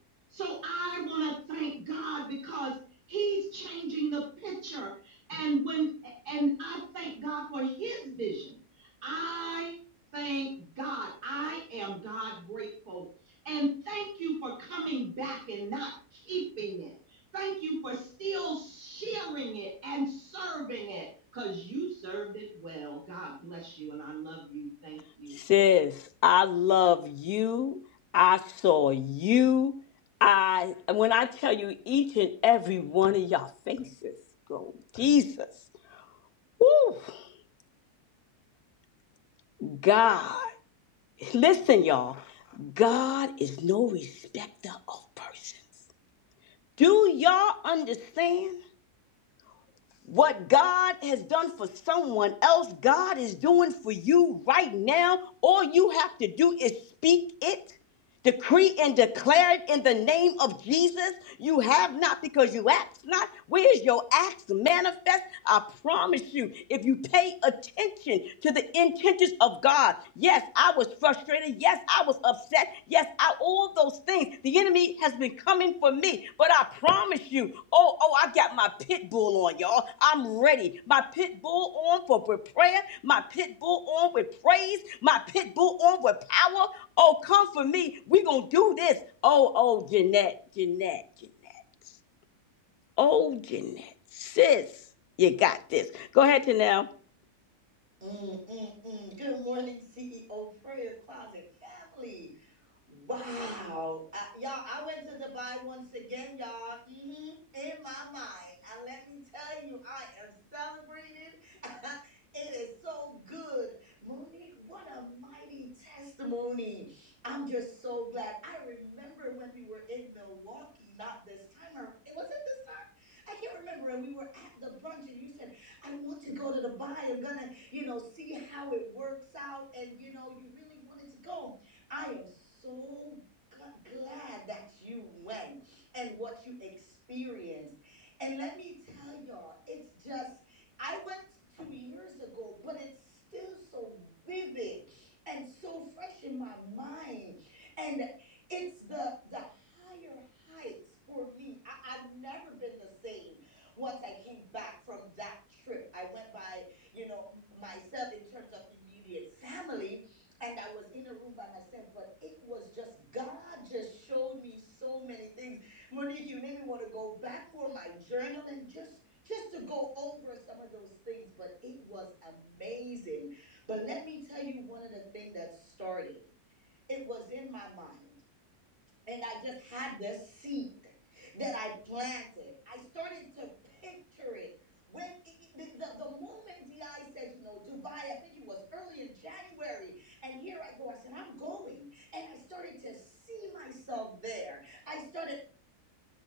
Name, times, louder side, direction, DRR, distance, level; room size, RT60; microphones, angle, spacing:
voice 1, 0.3-2.7 3.1-5.9 6.2-9.7 10.1-10.5 10.8-13.0 13.4-21.1 21.3-25.4, right 3 dB, 90° right, -1 dB, 3.3 m, -35 dB
voice 2, 25.4-27.8 28.1-29.7 30.2-34.1 34.5-35.5 36.6-37.3 39.6-40.5 41.2-42.2 42.6-45.5 46.8-48.6 50.1-56.7 57.0-57.6 58.2-91.0 93.0-94.7 95.2-96.9, left 11 dB, 75° left, 14 dB, 1.2 m, -24 dB
voice 3, 98.0-133.2 133.5-141.2 141.5-150.7 151.1-169.0 169.2-176.2 176.9-178.1 179.1-184.5 184.9-195.4, equal, 35° right, -2 dB, 5.4 m, -42 dB
15.5 x 8.0 x 3.8 m, 0.39 s
omnidirectional pair, 1.7 m